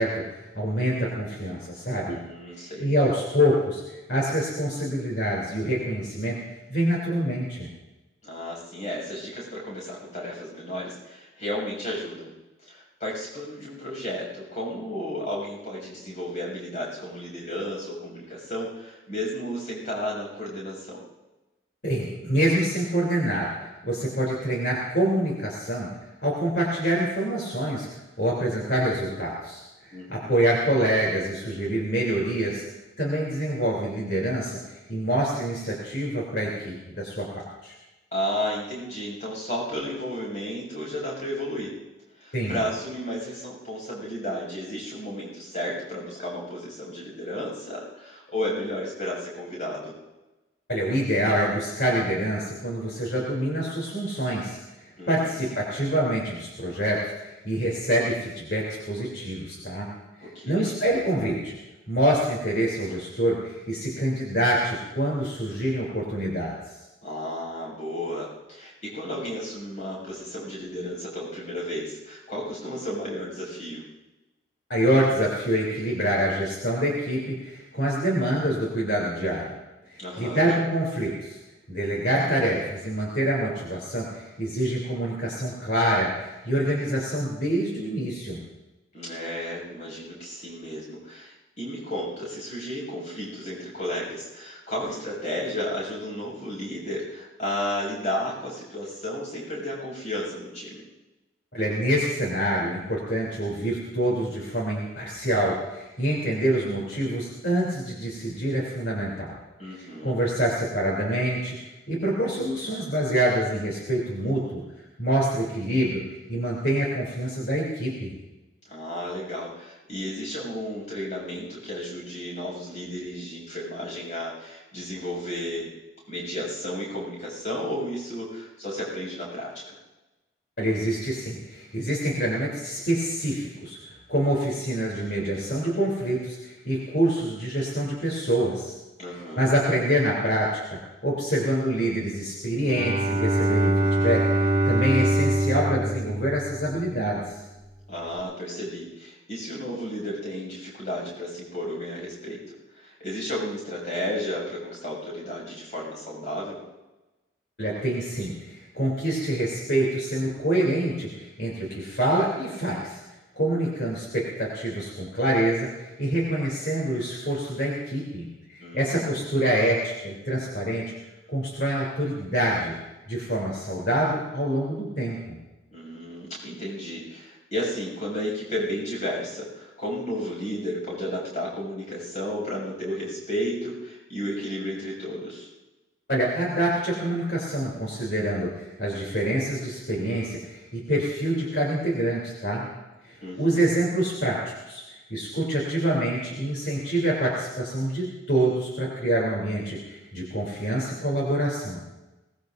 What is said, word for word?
aumenta a confiança, sabe? E aos poucos, as responsabilidades e o reconhecimento vêm naturalmente. Ah, sim, é. Essas dicas para começar com tarefas menores realmente ajudam. Participando de um projeto, como alguém pode desenvolver habilidades como liderança ou comunicação, mesmo sem estar na coordenação? Bem, mesmo sem coordenar, você pode treinar comunicação ao compartilhar informações ou apresentar resultados. Uhum. Apoiar colegas e sugerir melhorias também desenvolve liderança e mostra iniciativa para a equipe da sua parte. Ah, entendi. Então, só pelo envolvimento já dá para evoluir. Para Sim. assumir mais responsabilidade, existe um momento certo para buscar uma posição de liderança? Ou é melhor esperar ser convidado? Olha, o ideal é buscar liderança quando você já domina as suas funções, Uhum, participa ativamente dos projetos e recebe feedbacks positivos, tá? ok. Não espere convite, mostre interesse ao gestor e se candidate quando surgirem oportunidades. Ah, boa. E quando alguém assume uma posição de liderança pela primeira vez, qual costuma ser o maior desafio? O maior desafio é equilibrar a gestão da equipe com as demandas do cuidado diário. Aham. Lidar com conflitos, delegar tarefas e manter a motivação exige comunicação clara e organização desde o início. É, imagino que sim mesmo. E me conta, se surgirem conflitos entre colegas, qual estratégia ajuda um novo líder a lidar com a situação sem perder a confiança no time? Olha, nesse cenário, é importante ouvir todos de forma imparcial e entender os motivos antes de decidir é fundamental. Uhum. Conversar separadamente e propor soluções baseadas em respeito mútuo mostra equilíbrio e mantém a confiança da equipe. Ah, legal. E existe algum treinamento que ajude novos líderes de enfermagem a desenvolver mediação e comunicação, ou isso só se aprende na prática? Olha, existe sim. Existem treinamentos específicos, como oficinas de mediação de conflitos e cursos de gestão de pessoas. Aham. Mas aprender na prática, observando líderes experientes e recebendo feedback, também é essencial para desenvolver essas habilidades. Ah, percebi. E se o novo líder tem dificuldade para se impor ou ganhar respeito? Existe alguma estratégia para conquistar autoridade de forma saudável? Olha, tem sim. Conquiste respeito sendo coerente entre o que fala e faz, comunicando expectativas com clareza e reconhecendo o esforço da equipe. Essa Uhum. postura ética e transparente constrói autoridade de forma saudável ao longo do tempo. Hum, entendi. E assim, quando a equipe é bem diversa, como o novo líder pode adaptar a comunicação para manter o respeito e o equilíbrio entre todos? Olha, adapte a comunicação, considerando as diferenças de experiência e perfil de cada integrante, tá? Use Uhum. exemplos práticos, escute ativamente e incentive a participação de todos para criar um ambiente de confiança e colaboração.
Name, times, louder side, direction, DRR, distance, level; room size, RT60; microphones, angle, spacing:
voice 1, 0.0-2.2 2.8-3.8 4.1-7.7 21.8-25.9 26.2-27.9 28.2-32.6 33.0-37.7 42.3-42.6 50.7-54.6 55.1-59.9 60.2-61.5 61.9-66.7 74.7-79.5 79.9-81.4 81.7-88.4 101.5-109.3 109.7-114.6 115.0-118.1 130.6-138.7 139.1-147.4 157.6-163.0 163.3-170.9 171.3-172.8 173.1-175.4 186.1-192.7 193.0-194.8 195.1-201.8, right 1 dB, 60° left, -3 dB, 3.3 m, -26 dB
voice 2, 2.1-2.9 8.2-12.3 12.6-21.0 29.9-30.4 38.1-41.7 42.1-49.9 55.0-55.1 55.4-55.5 60.2-60.7 67.0-73.8 80.0-80.6 88.9-100.8 109.6-110.1 118.7-125.7 126.1-129.8 139.0-139.5 147.9-156.6 168.6-169.2 175.7-185.5 193.2-193.7, left 1 dB, 40° left, -3 dB, 7.2 m, -33 dB
Bowed string instrument, 142.6-147.1, right 1 dB, 30° right, 1.5 m, -24 dB
23.5 x 19.5 x 2.7 m, 1.1 s
head